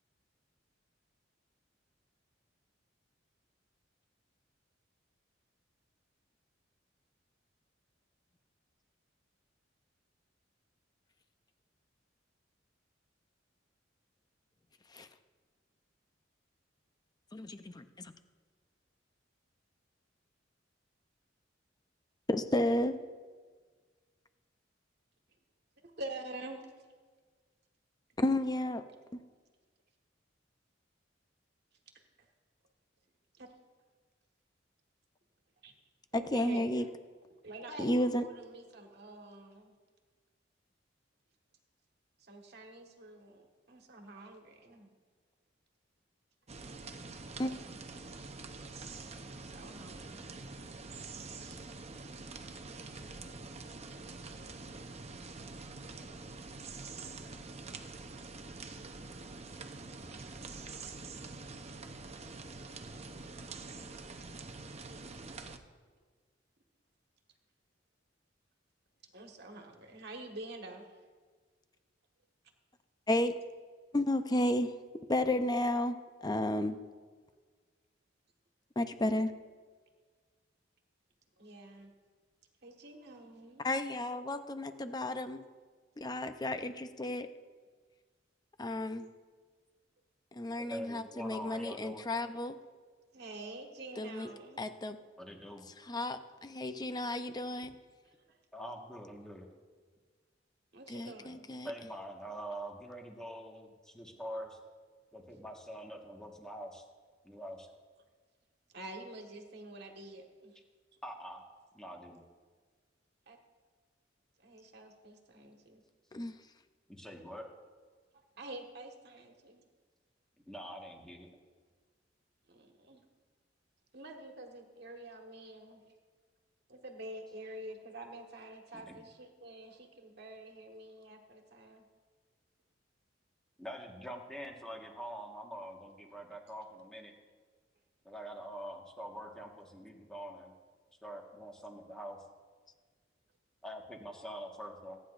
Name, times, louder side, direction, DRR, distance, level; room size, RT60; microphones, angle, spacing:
voice 1, 17.3-18.1 22.3-22.9 28.2-28.8 36.1-36.8 37.8-38.2 47.4-47.5 73.1-73.3 73.9-74.7 75.1-76.8 78.8-79.3 83.6-85.4 86.0-87.3 88.6-89.1 90.3-92.6 94.0-94.3 94.6-95.0 95.8-97.7 100.9-101.7 116.1-116.3, left 1 dB, 20° left, 9 dB, 0.6 m, -32 dB
voice 2, 25.8-26.6 33.4-33.5 35.6-35.7 36.1-36.9 37.3-39.7 42.2-44.9 49.4-50.4 51.4-51.6 55.2-55.3 56.3-56.5 62.3-62.6 63.3-63.6 69.1-70.9 81.4-81.9 82.6-83.7 93.1-94.6 96.7-96.8 98.0-98.4 100.7-101.5 108.7-110.6 113.3-113.4 114.4-115.8 118.4-119.6 122.5-123.0 123.9-125.9 126.7-131.8, right 2 dB, 60° right, 2 dB, 1.6 m, -48 dB
sound 1, 46.5-65.6, right 3 dB, 35° right, 0.8 m, -46 dB
voice 3, 90.5-92.0 95.2-95.7 98.5-99.5 101.6-104.6 105.1-106.8 107.2-107.7 111.0-111.4 111.7-112.2 116.9-117.5 120.5-121.3 128.7-129.0 133.6-137.1 138.0-140.5 141.0-142.2 143.6-145.0, equal, 5° left, 0 dB, 1.5 m, -45 dB
25.0 x 9.7 x 2.6 m, 1.5 s
head